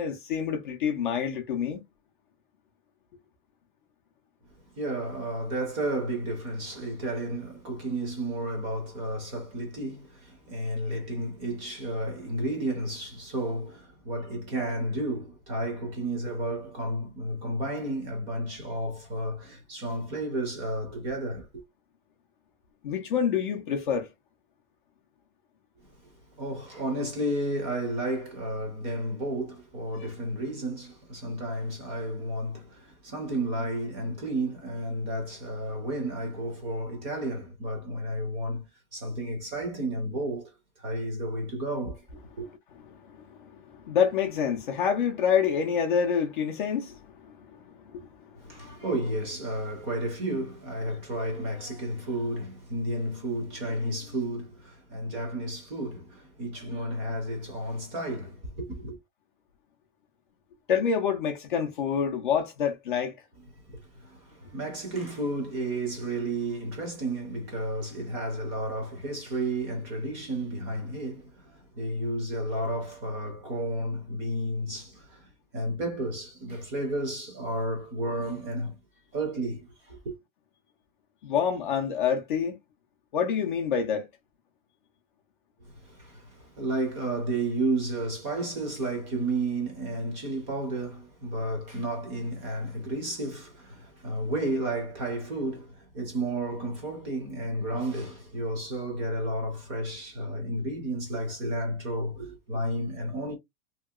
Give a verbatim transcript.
seemed pretty mild to me. Yeah, uh, that's a big difference. Italian cooking is more about uh, subtlety and letting each uh, ingredients show what it can do. Thai cooking is about com- uh, combining a bunch of uh, strong flavors uh, together. Which one do you prefer? Oh, honestly, I like uh, them both for different reasons. Sometimes I want something light and clean, and that's uh, when I go for Italian. But when I want something exciting and bold, Thai is the way to go. That makes sense. Have you tried any other uh, cuisines? Oh, yes, uh, quite a few. I have tried Mexican food, Indian food, Chinese food, and Japanese food. Each one has its own style. Tell me about Mexican food. What's that like? Mexican food is really interesting because it has a lot of history and tradition behind it. They use a lot of uh, corn, beans, and peppers. The flavors are warm and earthly. Warm and earthy. What do you mean by that? Like uh, they use uh, spices like cumin and chili powder, but not in an aggressive uh, way like Thai food. It's more comforting and grounded. You also get a lot of fresh uh, ingredients like cilantro, lime, and onion.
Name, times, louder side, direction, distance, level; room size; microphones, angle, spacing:
voice 1, 0.0-1.8 22.8-24.1 29.9-30.1 43.1-48.1 48.6-48.7 60.7-63.1 81.2-82.6 83.1-84.1, left 7 dB, 40° left, 0.4 m, -27 dB
voice 2, 4.8-21.6 26.4-38.6 38.9-40.5 40.8-42.0 42.4-42.5 48.4-59.0 63.7-75.3 75.5-78.8 79.1-80.1 85.6-103.3, right 1 dB, 20° right, 0.5 m, -32 dB
2.8 x 2.7 x 2.3 m
supercardioid pair, 175°, 43 cm